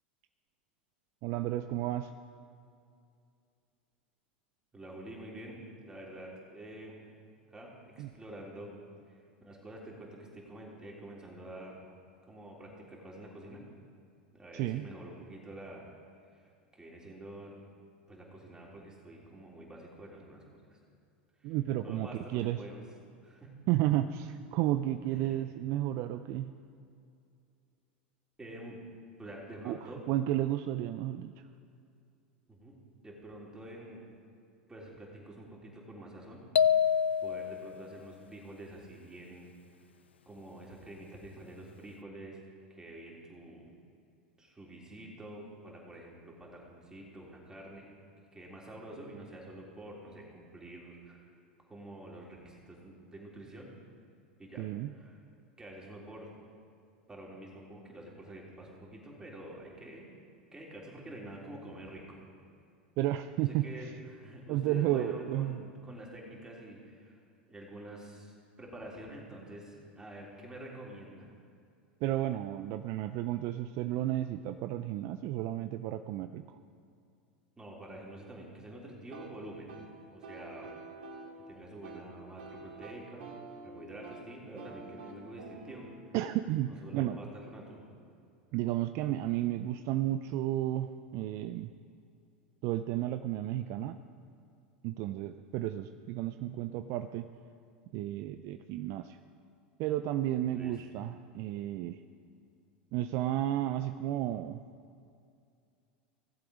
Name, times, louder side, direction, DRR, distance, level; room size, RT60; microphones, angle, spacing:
voice 1, 1.2-2.1 8.0-8.1 14.5-14.9 21.4-22.6 23.7-26.5 29.6-31.3 54.6-54.9 63.0-63.7 64.5-65.6 72.0-76.6 86.1-87.2 88.5-91.7 92.6-94.0 94.8-97.3 97.9-99.2 99.8-102.0 102.9-104.6, right 13 dB, 50° right, 10 dB, 0.5 m, -32 dB
voice 2, 4.7-5.6 5.8-7.0 7.5-8.7 9.1-11.8 12.3-13.6 14.3-15.8 16.3-17.5 18.1-20.8 21.4-21.6 21.8-22.8 23.2-23.5 25.1-25.2 28.4-28.8 29.2-30.0 32.5-32.8 33.0-34.0 34.7-36.4 36.8-39.5 40.3-42.4 42.7-43.6 44.4-47.9 48.3-51.3 51.7-53.7 54.4-54.7 54.9-55.2 55.6-56.3 57.1-60.1 60.5-62.2 63.3-67.2 67.5-71.3 77.6-79.7 80.1-80.7 81.5-83.3 83.6-85.9 86.7-87.8 100.5-100.8, right 1 dB, 10° right, -3 dB, 3.5 m, -47 dB
sound 1, 36.6-37.7, left 8 dB, 90° left, 0.3 m, -26 dB
sound 2, 79.1-87.7, right 3 dB, 70° right, 2.3 m, -49 dB
17.5 x 7.8 x 5.0 m, 2.5 s
hypercardioid pair, 90°, 6 cm